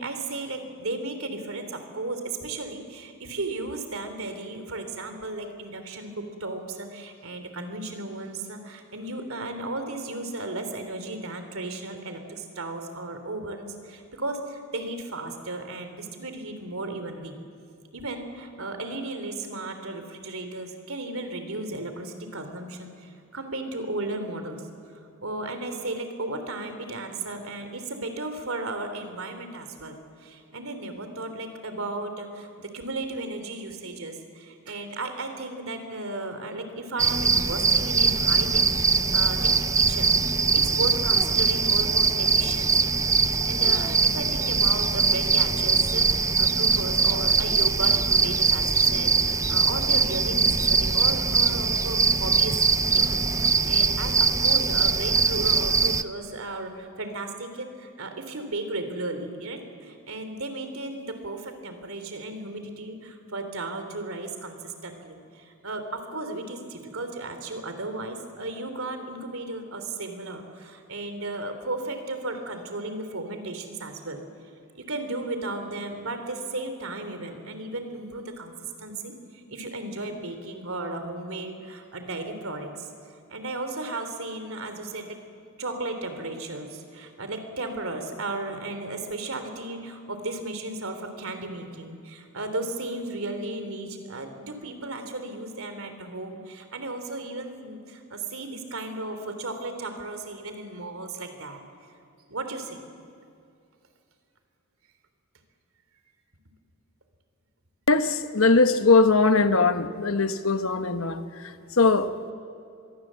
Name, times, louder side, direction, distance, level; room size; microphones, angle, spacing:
voice 1, 0.0-17.4 17.9-24.6 25.2-39.5 39.8-52.6 52.9-74.2 74.7-78.5 78.8-82.9 83.3-85.2 85.6-101.6 102.3-102.8 109.4-109.5, right 2 dB, 75° right, 3.2 m, -35 dB
sound 1, 37.0-56.0, right 4 dB, 15° right, 0.5 m, -22 dB
voice 2, 107.9-112.3, left 3 dB, 70° left, 1.2 m, -21 dB
26.5 x 21.5 x 7.5 m
head